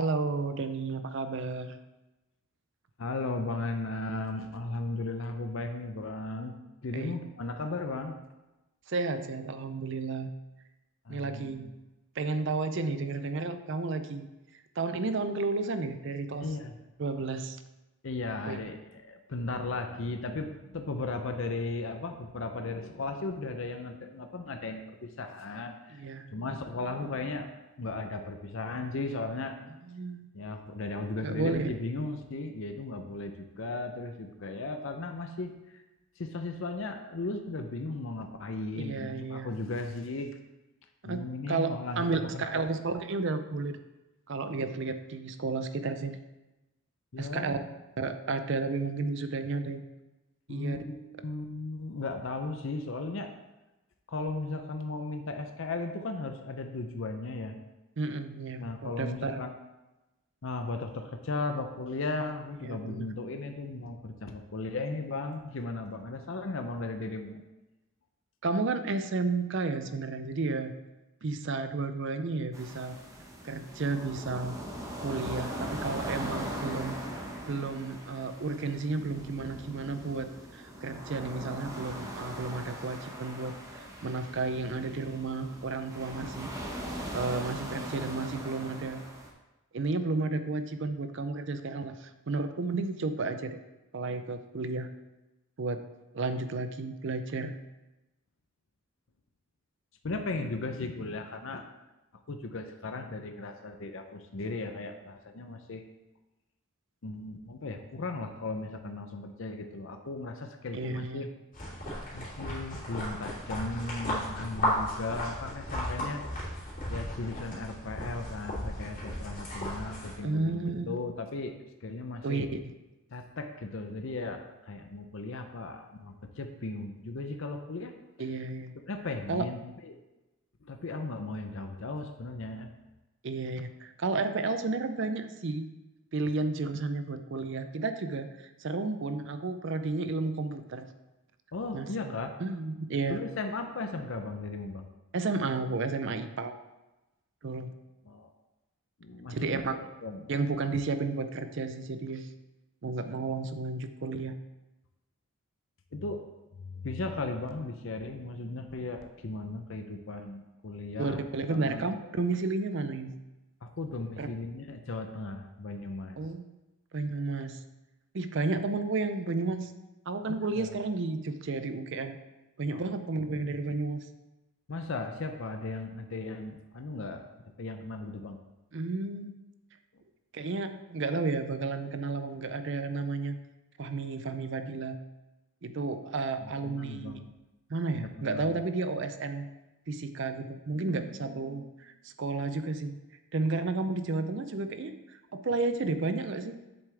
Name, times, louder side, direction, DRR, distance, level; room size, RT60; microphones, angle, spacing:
voice 1, 0.0-1.8 6.9-7.1 8.9-10.3 11.1-11.7 12.2-14.3 14.8-16.5 17.0-17.6 18.4-18.6 25.9-26.3 29.8-30.3 31.2-31.7 38.8-39.5 41.0-43.8 44.3-46.2 47.2-47.6 48.0-49.8 50.5-50.8 58.0-59.4 62.6-63.1 68.4-70.7 71.2-73.0 73.4-74.6 75.0-77.0 77.5-86.5 87.1-89.0 89.7-93.6 93.9-94.9 95.6-95.8 96.1-97.5 110.7-111.3 120.2-121.0 122.2-122.7 128.2-128.7 129.3-129.5 133.2-135.7 136.1-140.9 141.7-142.1 142.4-143.2 145.1-146.6 147.4-147.7 149.3-149.7 150.3-152.3 152.8-154.3 161.0-163.1 164.2-164.3 166.2-166.6 166.9-167.6 168.1-169.7 170.1-172.2 172.6-174.1 178.7-179.4 180.3-183.4 183.8-185.0 185.6-187.2 187.7-189.5 189.9-193.0 193.3-196.7, right 3 dB, 55° right, 10 dB, 0.5 m, -32 dB
voice 2, 3.0-6.5 6.8-8.2 11.0-11.7 16.4-16.7 18.0-18.8 19.0-26.0 26.3-27.5 27.8-29.6 30.3-35.8 36.2-40.4 41.0-42.7 47.1-47.7 50.5-53.3 54.1-57.5 58.6-59.5 60.4-67.4 100.0-101.6 102.3-105.8 107.0-111.3 112.1-116.2 116.9-122.4 123.1-127.9 128.9-130.0 130.6-132.7 141.5-142.3 143.1-144.9 148.1-148.3 149.0-150.3 155.9-156.3 156.5-161.2 161.5-161.9 163.6-166.2 170.6-170.7 172.7-172.8 173.3-173.5 174.7-177.2 177.6-178.4 186.4-187.3 188.0-188.6, left 3 dB, 60° left, 6 dB, 0.6 m, -36 dB
sound 1, 72.5-89.3, equal, 15° right, 0.8 m, -40 dB
sound 2, 111.5-120.2, equal, 40° left, 3.0 m, -35 dB
7.8 x 7.1 x 3.4 m, 1.0 s
head